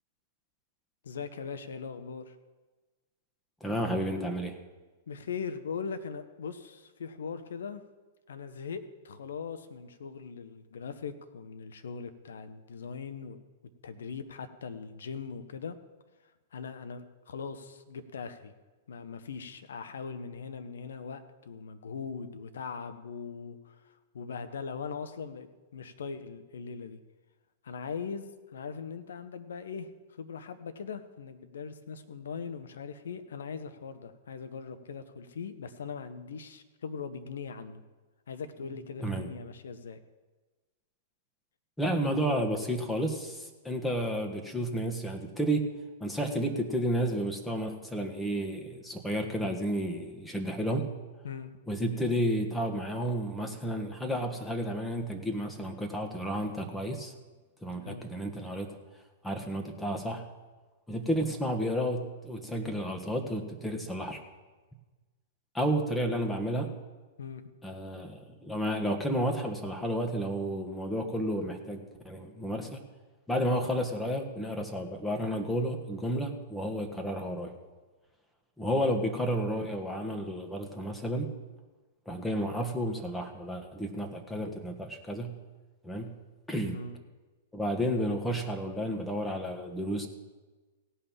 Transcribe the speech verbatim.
ازيك يا باشا؟ ايه الاخبار؟ تمام يا حبيبي، انت عامل ايه؟ بخير. بقول لك انا، بص، في حوار كده. انا زهقت خلاص من شغل الجرافيك ومن الشغل بتاع الديزاين و- والتدريب، حتى الجيم وكده. انا انا خلاص جبت اخري. ما ما فيش احاول من هنا من هنا، وقت ومجهود وتعب و... وبهدلة، وانا اصلا م- مش طايق ال- الليلة دي. انا عايز انا عارف ان انت عندك بقى ايه خبرة حبة كده، في انك بتدرس ناس اونلاين ومش عارف ايه. انا عايز الحوار ده، عايز اجرب كده ادخل فيه، بس انا ما عنديش خبرة بجنيه عنه. عايزك تقولي كده تمام. الدنيا ماشية ازاي. لا، الموضوع بسيط خالص. انت بتشوف ناس، يعني تبتدي. نصيحتي ليك تبتدي ناس بمستوى مثلا ايه صغير كده، عايزين يشد حيلهم. امم. وتبتدي تقعد معاهم. مثلا حاجة أبسط حاجة تعملها إن أنت تجيب مثلا قطعة وتقراها أنت كويس، تبقى متأكد إن أنت اللي قريتها، عارف النوت بتاعها صح. وتبتدي تسمعه بيقرا وت- وتسجل الغلطات وتبتدي تصلحها. أو الطريقة اللي أنا بعملها، امم. آه لو مع لو كلمة واضحة بصلحها له وقت، لو الموضوع كله محتاج يعني ممارسة. بعد ما هو يخلص قراية بنقرا سوا، بقرا أنا الجملة الجملة وهو يكررها ورايا. وهو لو بيكرر ورايا وعمل غلطة مثلا، راح جاي موقفه ومصلح له، لا دي تتنطق كذا، ما تتنطقش كذا. تمام. امم. وبعدين بنخش على الأونلاين، بدور على دروس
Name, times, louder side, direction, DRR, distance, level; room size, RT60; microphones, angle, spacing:
voice 1, 1.0-2.3 5.1-7.8 8.3-13.4 13.8-15.8 16.5-18.5 18.9-27.0 27.6-29.9 30.2-37.8 38.3-40.0 51.2-51.5 57.8-58.0 67.2-67.4 78.8-78.9 86.7-87.0, left 5 dB, 70° left, 10 dB, 0.9 m, -40 dB
voice 2, 3.6-4.6 39.0-39.3 41.8-45.7 46.0-50.9 51.7-57.1 57.6-58.8 59.2-60.3 60.9-64.2 65.5-66.7 67.6-72.8 73.3-77.5 78.6-81.3 82.1-85.3 85.8-86.1 86.5-86.8 87.5-90.1, equal, 5° left, 3 dB, 1.5 m, -31 dB
17.0 x 5.7 x 7.3 m, 1.3 s
figure-of-eight pair, 105°, 0 cm